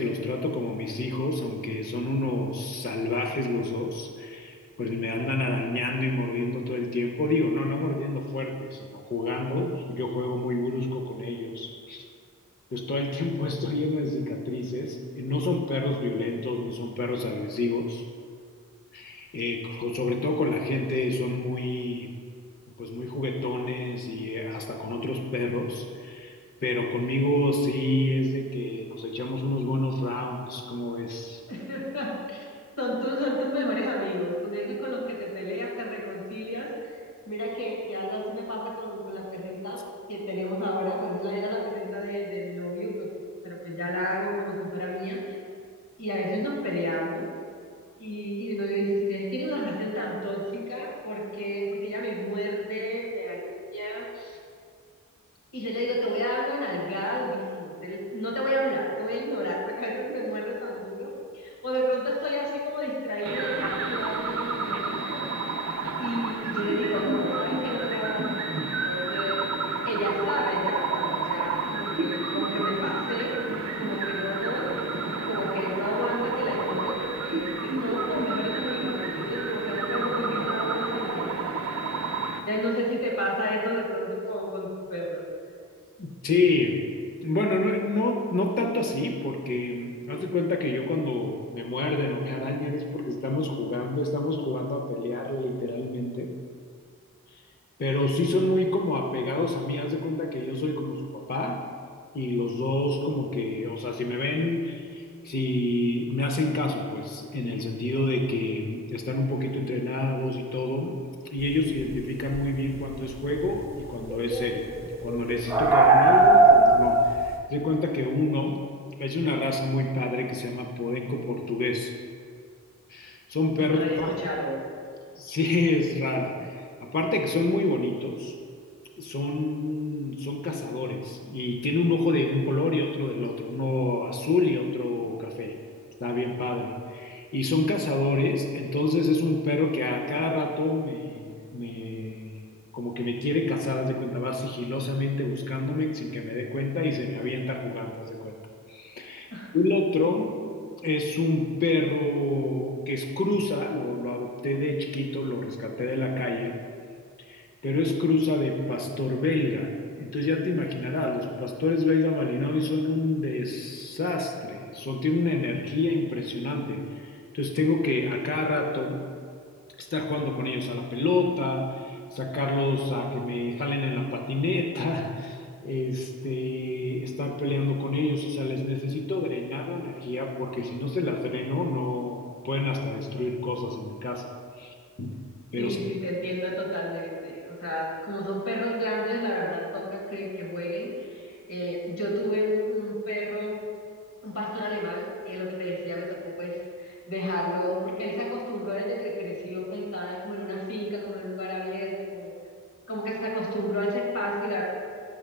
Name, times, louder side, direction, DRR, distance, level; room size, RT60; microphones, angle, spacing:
voice 1, 0.0-12.0 12.7-18.0 18.9-22.2 22.8-26.3 26.6-31.4 86.0-86.9 87.2-96.3 97.8-101.6 102.1-111.0 111.2-114.7 115.0-118.6 119.0-121.9 122.9-124.1 125.2-128.4 129.0-135.5 136.0-142.4 142.7-148.4 148.7-150.4 150.8-156.5 157.3-159.7 160.0-169.0 169.8-182.2 182.4-184.3 184.6-184.7 185.0-185.2 185.5-185.9, left 2 dB, 45° left, 3 dB, 0.4 m, -28 dB
voice 2, 31.5-32.5 32.8-37.0 37.3-39.8 40.1-43.1 43.4-45.4 46.0-47.3 48.0-54.4 55.5-65.2 66.0-68.5 68.8-69.4 69.8-73.4 73.8-74.7 75.1-81.5 82.4-85.3 123.6-124.5 149.3-149.5 185.6-193.6 194.2-202.3 202.9-204.6, equal, 85° left, -1 dB, 1.2 m, -31 dB
sound 1, 63.2-82.4, right 3 dB, 75° right, 0.5 m, -30 dB
sound 2, 111.9-112.0 112.4-112.6 113.5-113.7 114.1-117.4, right 2 dB, 10° right, 0.4 m, -18 dB
5.8 x 5.0 x 3.3 m, 2.1 s
head